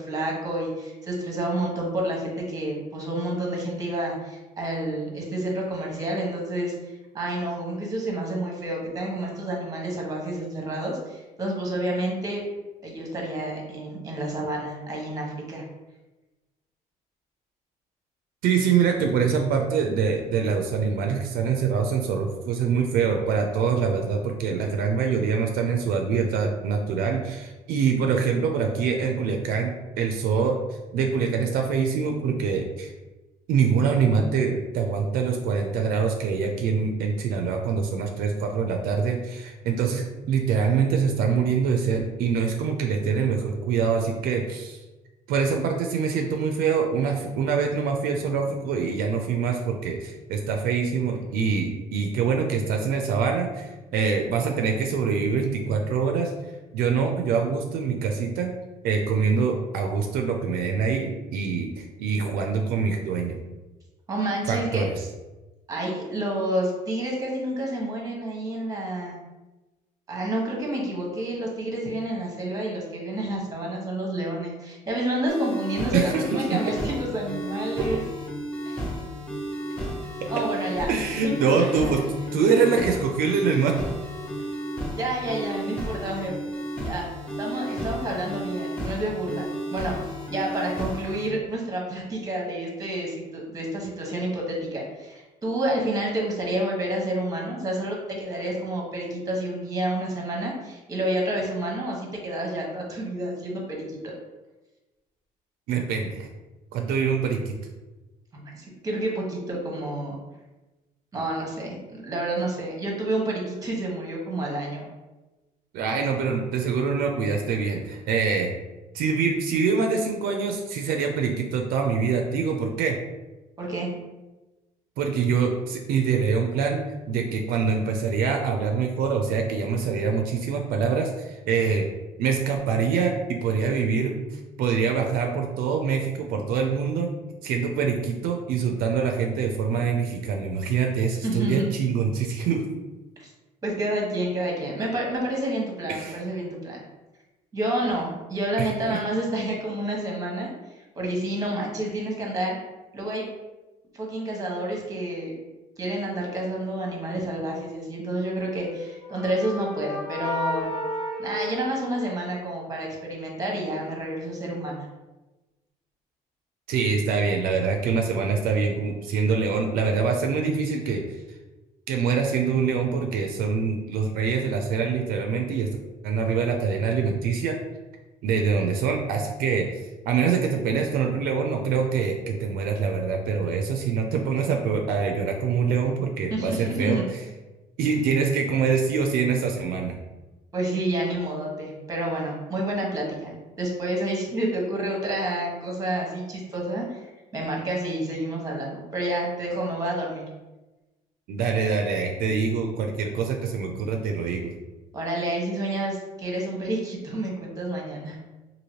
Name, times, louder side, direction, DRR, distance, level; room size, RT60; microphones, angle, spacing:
voice 1, 0.0-12.4 12.8-15.6 64.1-64.8 65.7-69.2 70.1-78.0 78.6-78.8 80.3-80.9 81.2-81.9 85.0-86.4 86.8-87.1 87.4-90.0 90.3-104.1 108.3-110.2 111.1-114.8 123.6-124.0 141.2-141.6 143.2-143.3 143.6-146.8 147.5-152.6 152.9-153.3 153.9-155.3 155.8-160.7 161.2-164.9 186.3-187.0 190.5-200.2 204.9-208.2, right 1 dB, 25° right, -1 dB, 0.9 m, -29 dB
voice 2, 18.4-30.6 30.9-32.9 33.5-44.8 45.3-56.3 56.7-58.5 58.8-63.4 64.4-64.9 75.9-76.6 77.8-77.9 80.9-82.0 82.3-83.7 105.7-106.3 106.7-107.5 115.7-118.5 118.9-123.0 125.0-131.9 132.2-134.2 134.6-137.1 137.4-142.6 145.9-146.2 148.6-149.0 166.7-171.0 171.9-175.7 176.0-177.6 178.2-179.7 180.1-187.0 187.8-190.0 201.3-204.5, right 6 dB, 80° right, 4 dB, 0.4 m, -24 dB
sound 1, 75.3-91.3, equal, 5° left, 0.6 m, -33 dB
sound 2, 158.6-162.5, left 1 dB, 40° left, 1.3 m, -32 dB
2.8 x 2.6 x 3.0 m, 1.1 s
cardioid pair, 115°, 15 cm